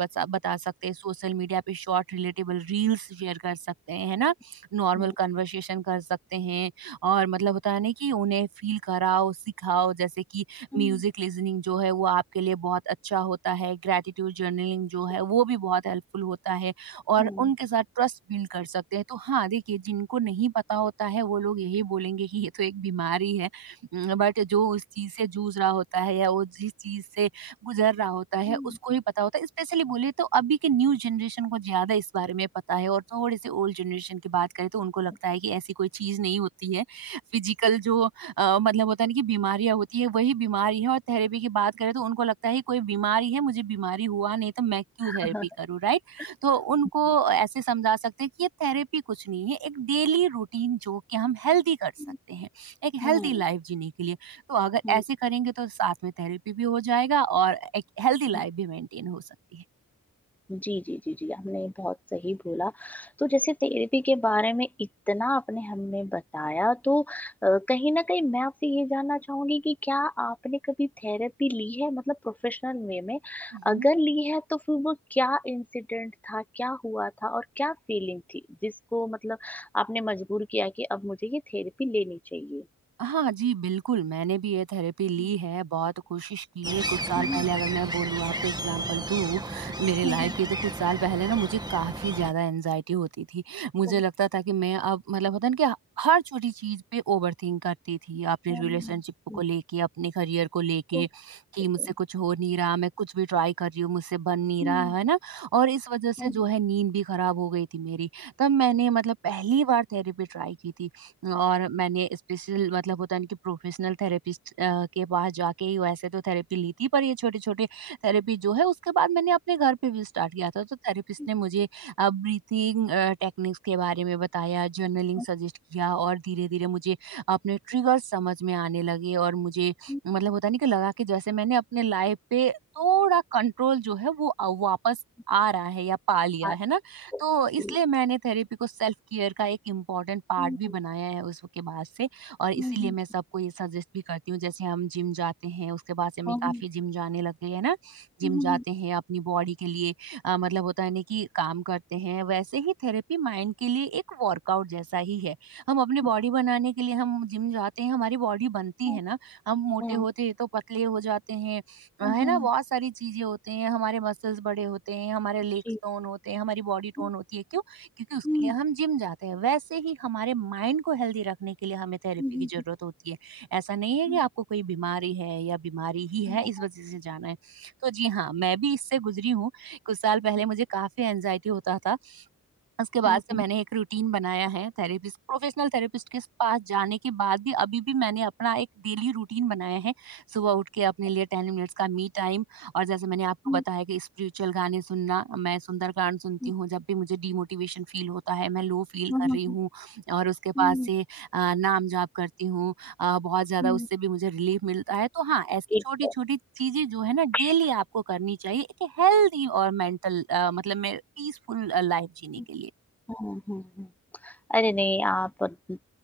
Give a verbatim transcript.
बता बता सकते हैं, सोशल मीडिया पे शॉर्ट रिलेटेबल रील्स शेयर कर सकते हैं, है ना? नॉर्मल कन्वर्सेशन कर सकते हैं और मतलब होता है ना कि उन्हें फ़ील कराओ, सिखाओ जैसे कि हुँ, म्यूज़िक लिसनिंग जो है वो आपके लिए बहुत अच्छा होता है, ग्रैटिट्यूड जर्नलिंग जो है वो भी बहुत हेल्पफुल होता है और हुँ, उनके साथ ट्रस्ट बिल्ड कर सकते हैं। तो हाँ, देखिए जिनको नहीं पता होता है वो लोग यही बोलेंगे कि ये तो एक बीमारी है उम, बट जो उस चीज़ से जूझ रहा होता है या वो जिस चीज़ से गुज़र रहा होता है हुँ, उसको ही पता होता है। स्पेशली बोले तो अभी के न्यू जनरेशन को ज़्यादा इस बारे में पता है और थोड़े से ओल्ड जनरेशन की बात करें तो उनको लगता है कि ऐसी कोई चीज़ नहीं होती है। फिजिकल जो अ, मतलब होता है ना कि बीमारियाँ होती है वही बीमारी है और थेरेपी की बात करें तो उनको लगता है कि कोई बीमारी है, मुझे बीमारी हुआ नहीं तो मैं क्यों थेरेपी करूँ, राइट? तो उनको ऐसे समझा सकते हैं कि ये थेरेपी कुछ नहीं है, एक डेली रूटीन जो कि हम हेल्दी कर हुँ, सकते हैं, एक हेल्दी हुँ, लाइफ जीने के लिए। तो अगर हुँ। ऐसे करेंगे तो साथ में थेरेपी भी हो जाएगा और एक हेल्दी लाइफ भी मेंटेन हो सकती है। जी, जी, जी, जी, आपने बहुत सही बोला। तो जैसे थेरेपी के बारे में इतना आपने हमें बताया तो अ, कहीं न कहीं मैं आपसे ये जानना चाहूँगी कि क्या आपने कभी थेरेपी ली है मतलब प्रोफ़ेशनल वे में? मम्, अगर ली है तो फिर वो क्या इंसिडेंट था, क्या हुआ था और क्या फीलिंग थी जिसको मतलब आपने मजबूर किया कि अब मुझे ये थेरेपी लेनी चाहिए? हाँ जी, बिल्कुल, मैंने भी ये थेरेपी ली है, बहुत कोशिश की है। कुछ साल पहले अगर मैं बोलूँ आपको एग्ज़ाम्पल दूँ मेरे लाइफ़ की तो कुछ साल पहले ना मुझे काफ़ी ज़्यादा एंग्ज़ायटी होती थी। मुझे लगता था कि मैं अब मतलब होता है ना कि हर छोटी चीज़ पे ओवरथिंक करती थी, अपने रिलेशनशिप को लेके, अपने करियर को लेके कि मुझसे कुछ हो नहीं रहा, मैं कुछ भी ट्राई कर रही हूँ, मुझसे बन नहीं रहा, है ना? और इस वज़ह से जो है नींद भी खराब हो गई थी मेरी। तब मैंने मतलब पहली बार थेरेपी ट्राई की थी। और मैंने स्पेशल मतलब होता है ना कि प्रोफेशनल थेरेपिस्ट अ, के पास जाके ही वैसे तो थेरेपी ली थी पर ये छोटे-छोटे थेरेपी जो है उसके बाद मैंने अपने घर पे भी स्टार्ट किया था। तो थेरेपिस्ट ने मुझे अ, ब्रीथिंग अ, टेक्निक्स के बारे में बताया, जर्नलिंग सजेस्ट किया और धीरे-धीरे मुझे अपने ट्रिगर्स समझ में आने लगे और मुझे मतलब होता नहीं कि लगा कि जैसे मैंने अपने लाइफ पे थोड़ा कंट्रोल जो है वो अ, वापस आ रहा है या पा लिया है ना। तो इसलिए मैंने थेरेपी को सेल्फ केयर का एक इम्पोर्टेंट पार्ट भी बनाया है उसके बाद से और इसीलिए मैं सबको ये सजेस्ट भी करती हूँ जैसे हम जिम जाते हैं उसके बाद से मैं काफ़ी जिम जाने लग गई है ना। जिम जाते हैं अपनी बॉडी के लिए अ, मतलब होता है ना कि काम करते हैं वैसे ही थेरेपी माइंड के लिए एक वर्कआउट जैसा ही है। हम अपनी बॉडी बनाने के लिए हम जिम जाते हैं, हमारी बॉडी बनती है ना, हम मोटे होते हैं तो पतले हो जाते हैं अ, है ना? बहुत सारी चीज़ें होते हैं, हमारे मसल्स बड़े होते हैं, हमारे लेग्स टोन होते हैं, हमारी बॉडी टोन होती है, क्यों? क्योंकि उसके लिए हम जिम जाते हैं। वैसे ही हमारे माइंड को हेल्दी रखने के लिए हमें थेरेपी की ज़रूरत होती है। ऐसा नहीं है कि आपको कोई बीमारी है या बीमारी ही है इस वज़ह से जाना है। तो जी हाँ, मैं भी इससे गुज़री हूँ। कुछ साल पहले मुझे काफ़ी एंग्ज़ायटी होता था। उसके बाद से मैंने एक रूटीन बनाया है थेरेपिस्ट प्रोफेशनल थेरेपिस्ट के पास जाने के बाद भी अभी भी मैंने अपना एक डेली रूटीन बनाया है। सुबह उठ के अपने लिए टेन मिनट्स का मी टाइम और जैसे मैंने आपको बताया कि स्पिरिचुअल गाने सुनना, मैं सुंदरकांड सुनती हूँ जब भी मुझे डिमोटिवेशन फील होता है, मैं लो फील कर रही हूँ और उसके बाद से अ, नाम जाप करती हूँ अ, बहुत ज़्यादा उससे भी मुझे रिलीफ मिलता है। तो हाँ, ऐसी छोटी-छोटी चीज़ें जो है ना डेली आपको करनी चाहिए एक हेल्दी और मेंटल अ, मतलब में पीसफुल अ, लाइफ जीने के लिए। हुँ, हुँ, हुँ। अरे नहीं, आप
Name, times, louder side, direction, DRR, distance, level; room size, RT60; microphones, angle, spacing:
voice 1, 0.0-3.6 3.9-6.0 6.3-9.4 9.6-51.9 52.3-59.2 59.5-59.6 73.5-73.8 83.0-135.0 135.3-182.2 182.8-212.7, right 9 dB, 80° right, 0.7 m, -27 dB
voice 2, 17.2-17.5 28.5-28.8 45.0-45.5 52.1-52.2 53.0-53.4 54.8-55.0 60.5-82.7 85.2-85.4 87.1-87.5 90.0-90.4 93.8-94.0 98.5-99.0 99.3-99.4 100.9-101.0 101.8-101.9 104.6-105.0 106.2-106.4 121.2-121.3 125.2-125.3 129.9-130.0 136.4-136.5 137.1-137.2 137.6-137.8 140.4-140.7 142.6-142.9 146.3-146.6 148.2-148.6 158.8-159.0 159.8-160.0 162.0-162.5 165.7-165.8 167.0-167.1 168.2-168.5 172.2-172.5 174.1-174.2 176.3-176.5 183.0-183.4 193.5-193.6 196.4-196.5 199.1-199.6 200.6-200.9 203.6-203.9 205.7-206.1 207.3-207.5 212.4-212.5 213.1-213.9 214.2-215.8, left 1 dB, 5° left, 0.8 m, -29 dB
sound 1, 86.6-92.3, right 1 dB, 10° right, 1.5 m, -33 dB
open air
wide cardioid pair, 80°, 35 cm